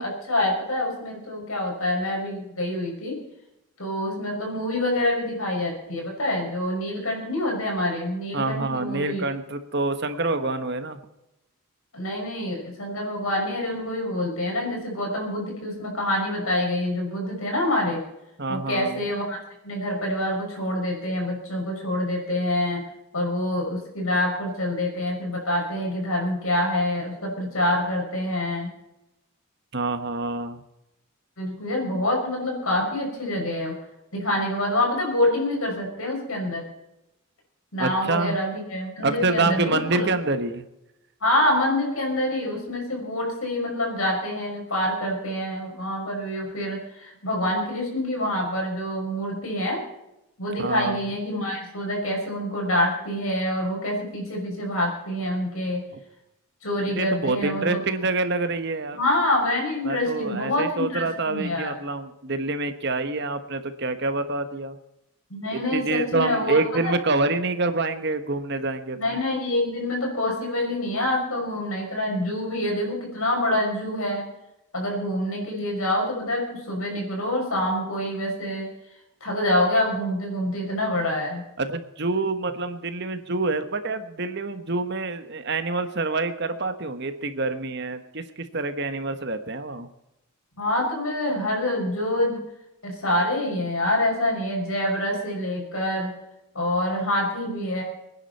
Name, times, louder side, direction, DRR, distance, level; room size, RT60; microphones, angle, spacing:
voice 1, 0.0-3.2 3.8-9.2 11.9-18.0 18.5-22.8 23.1-28.7 31.4-33.7 34.1-36.6 37.7-40.1 41.2-49.8 50.4-55.8 56.6-57.8 58.9-61.7 65.3-66.9 68.9-74.2 74.7-78.7 79.2-81.4 90.6-92.4 92.8-96.1 96.5-97.8, left 1 dB, 75° left, 0 dB, 5.9 m, -26 dB
voice 2, 8.3-11.0 18.4-19.0 29.7-30.6 37.8-38.4 39.0-40.7 50.6-51.0 56.9-59.0 59.8-64.8 65.5-69.1 81.6-89.9, right 3 dB, 50° right, 9 dB, 1.2 m, -27 dB
24.5 x 10.0 x 4.2 m, 0.90 s
head